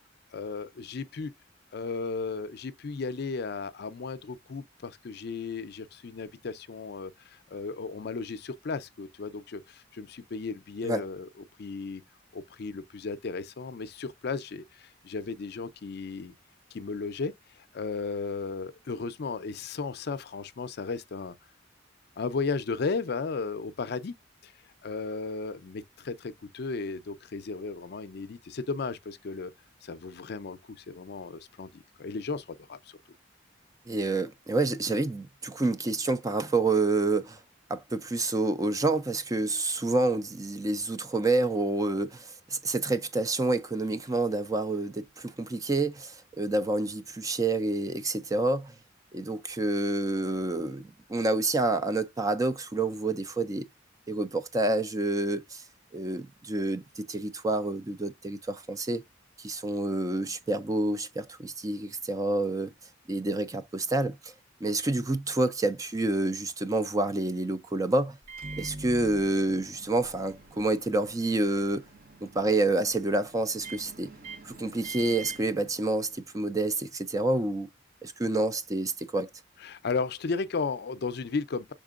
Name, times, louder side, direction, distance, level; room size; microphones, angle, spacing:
voice 1, 0.3-1.3 1.7-11.3 11.6-12.0 12.3-16.3 16.7-21.3 22.2-24.1 24.4-24.5 24.8-29.5 29.8-33.0 79.6-81.7, left 4 dB, 55° left, 0.5 m, -35 dB
voice 2, 33.9-37.4 37.7-48.7 49.1-53.7 54.1-55.6 55.9-59.0 59.4-62.7 63.1-64.3 64.6-68.2 68.6-71.8 72.2-74.1 74.4-77.7 78.0-79.3, right 2 dB, 20° right, 0.4 m, -28 dB
Microwave oven, 68.2-76.4, right 3 dB, 50° right, 0.8 m, -45 dB
5.9 x 3.6 x 2.4 m
head